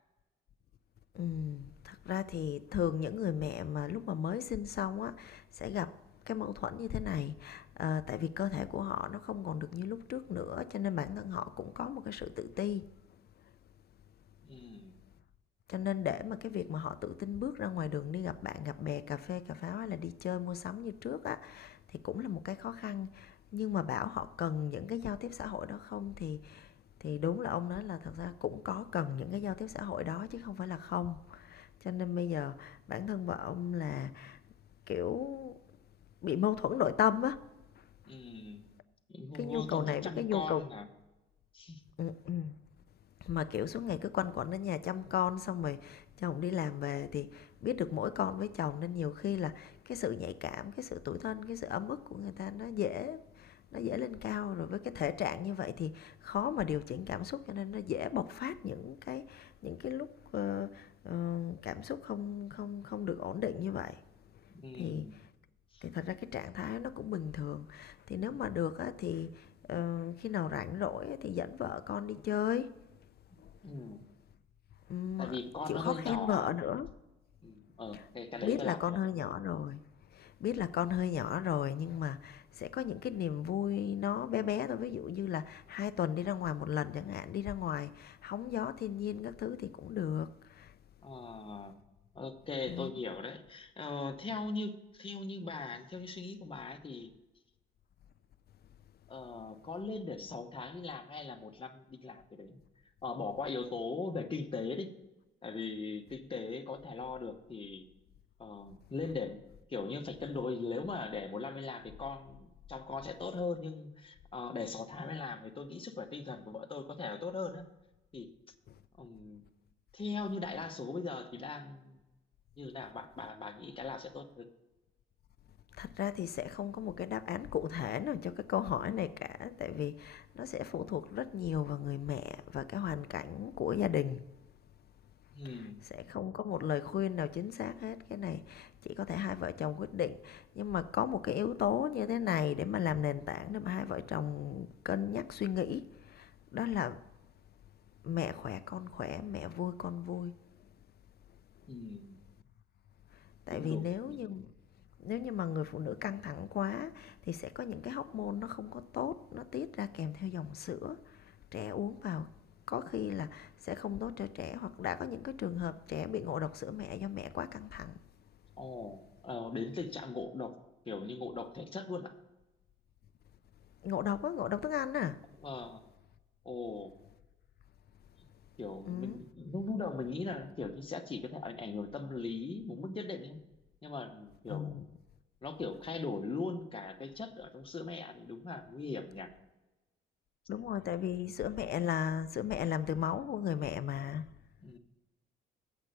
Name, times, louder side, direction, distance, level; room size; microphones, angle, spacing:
voice 1, 1.1-5.9 6.3-12.9 15.7-26.7 27.0-34.4 34.9-35.6 36.2-37.4 39.4-40.6 42.0-42.6 43.2-64.0 64.7-65.2 65.8-72.7 73.4-73.5 74.9-75.4 75.7-76.9 77.9-78.0 78.4-79.8 80.1-90.7 92.7-92.9 125.8-134.2 135.4-135.5 135.9-147.0 148.0-150.4 153.5-154.5 155.0-161.2 161.5-162.3 162.7-168.0 173.8-175.2 178.9-179.2 184.5-184.8 190.5-194.3, left 10 dB, 55° left, 0.5 m, -35 dB
voice 2, 14.4-14.9 38.1-38.7 39.1-40.9 41.5-41.8 64.5-65.2 65.7-65.9 68.3-68.4 73.6-74.1 75.2-76.5 77.4-78.8 91.0-91.8 92.1-97.1 99.1-102.6 103.0-104.9 105.4-107.9 108.4-109.4 109.7-117.6 118.1-118.3 119.0-119.4 119.9-122.0 122.6-124.5 130.5-130.6 135.3-135.8 151.7-152.2 153.5-154.2 168.6-170.6 170.9-172.1 175.4-175.8 176.4-176.9 178.6-183.4 183.8-184.8 185.4-189.3 194.6-194.8, left 4 dB, 25° left, 1.0 m, -40 dB
7.7 x 6.0 x 6.7 m
cardioid pair, 90°, 20 cm